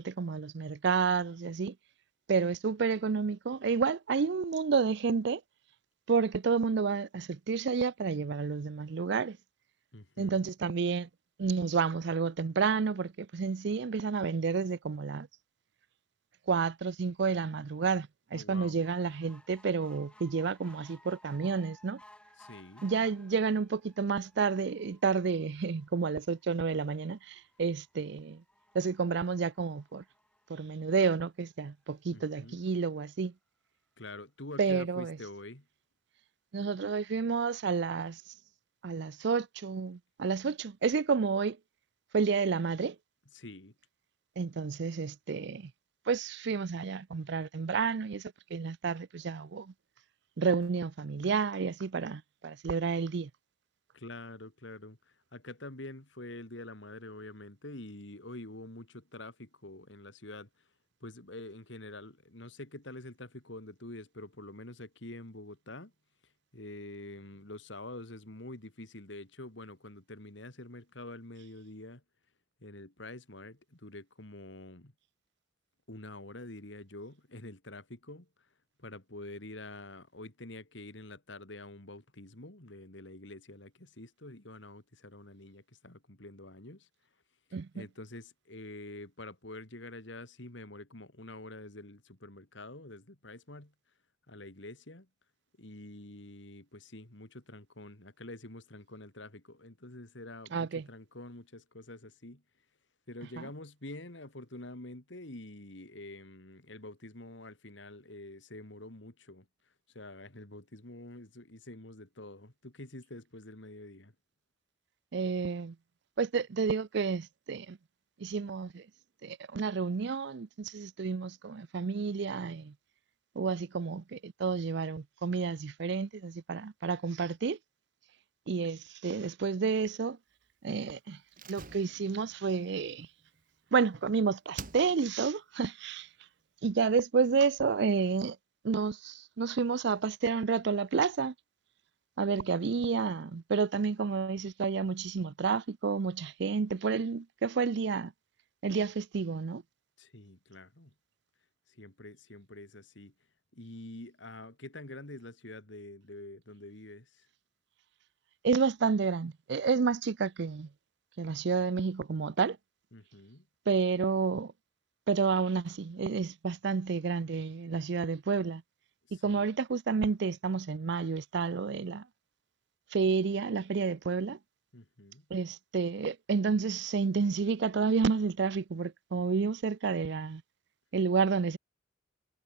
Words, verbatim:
como a los mercados y así, pero es súper económico. E igual hay un mundo de gente porque todo el mundo va a surtirse allá para llevar a los demás lugares. Ujú. Entonces también nos vamos algo temprano porque pues en sí empiezan a vender desde como las cuatro o cinco de la madrugada. Es cuando Wow. llega la gente, pero que lleva como así por camiones, ¿no? Sí. Ya llegan un poquito más tarde, tarde como a las ocho o nueve de la mañana, este, los que compramos ya como por, por menudeo, ¿no? Que es ya poquito de a Ujú. kilo o así. Claro. ¿Tú a qué hora Pero fuiste es, hoy? nosotros hoy fuimos a las, a las ocho, a las ocho. Es que como hoy fue el Día de la Madre, Sí. entonces, este, pues fuimos allá a comprar temprano y eso porque en las tardes pues ya hubo reunión familiar y así para, para celebrar el día. Claro, claro. Acá también fue el Día de la Madre, obviamente, y hoy hubo mucho tráfico en la ciudad. Pues eh, en general, no sé qué tal es el tráfico donde tú vives, pero por lo menos aquí en Bogotá, em, los sábados es muy difícil. De hecho, bueno, cuando terminé de hacer mercado al mediodía en el Price Mart, duré como una hora, diría yo, en el tráfico para poder ir a... Hoy tenía que ir en la tarde a un bautismo de, de la iglesia a la que asisto. Iban a bautizar a una niña que estaba cumpliendo años. Ujú. Entonces, eh, para poder llegar allá, sí, me demoré como una hora desde el supermercado, desde el Price Mart a la iglesia. Y pues sí, mucho trancón. Acá le decimos trancón al tráfico. Entonces era Ah, mucho ok. trancón, muchas cosas así. Pero Ajá. llegamos bien, afortunadamente, y em, el bautismo al final eh, se demoró mucho. O sea, en el bautismo hizo- hicimos de todo. ¿Tú qué hiciste después del mediodía? Eh, pues te, te digo que este hicimos este una reunión, entonces estuvimos como en familia, eh, hubo así como que todos llevaron comidas diferentes, así para, para compartir. Y este, después de eso, eh, lo que hicimos fue, bueno, comimos pastel y todo. Y ya después de eso, eh, nos, nos fuimos a pasear un rato a la plaza, a ver qué había. Pero también, como dices, tú, había muchísimo tráfico, mucha gente, por el que fue el día, el día festivo, ¿no? Sí, claro. Siempre, siempre es así. ¿Y ah, qué tan grande es la ciudad de, de donde vives? Es bastante grande. e- Es más chica que, que la Ciudad de México como tal, Ujú. pero, pero aún así, e- es bastante grande la ciudad de Puebla. Y como Sí. ahorita justamente estamos en mayo, está lo de la feria, la feria de Puebla, Ujú. este, entonces se intensifica todavía más el tráfico, porque como vivimos cerca de la, el lugar donde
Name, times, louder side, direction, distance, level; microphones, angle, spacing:
voice 1, 0.0-1.7 2.3-5.4 6.1-9.4 10.2-11.1 11.4-15.3 16.5-22.0 22.8-28.4 28.7-30.0 30.5-33.3 34.6-35.1 36.5-38.2 38.8-41.6 42.1-43.0 44.4-45.7 46.1-49.7 50.4-53.3 87.5-87.7 100.5-100.8 115.1-115.7 116.2-117.8 118.2-118.8 119.2-122.7 123.4-127.6 128.5-130.2 130.6-131.2 131.5-133.1 133.7-136.1 136.6-138.4 138.6-141.3 142.2-148.1 148.6-149.6 158.4-160.7 161.2-162.6 163.7-164.5 165.1-168.6 169.1-172.0 172.9-174.4 175.3-180.4 180.9-181.6, right 5 dB, 60° right, 0.5 m, -30 dB
voice 2, 9.9-10.5 18.3-18.8 22.4-22.9 32.1-32.6 34.0-35.7 43.3-43.7 53.9-60.7 61.0-65.9 66.2-72.0 72.6-74.9 75.9-78.3 78.8-86.9 87.5-93.7 94.3-95.1 95.6-102.4 103.1-109.5 109.9-114.1 150.0-150.9 151.7-153.1 153.5-157.3 162.9-163.5 169.1-169.4 174.7-175.3, left 2 dB, 70° left, 3.0 m, -47 dB
sound 1, 18.8-31.4 32.0-32.1 32.3-32.4 32.7-32.8, left 1 dB, 5° left, 7.6 m, -61 dB
Slam, 131.3-134.1 134.5-135.3 135.6-135.7, right 4 dB, 45° right, 2.2 m, -47 dB
head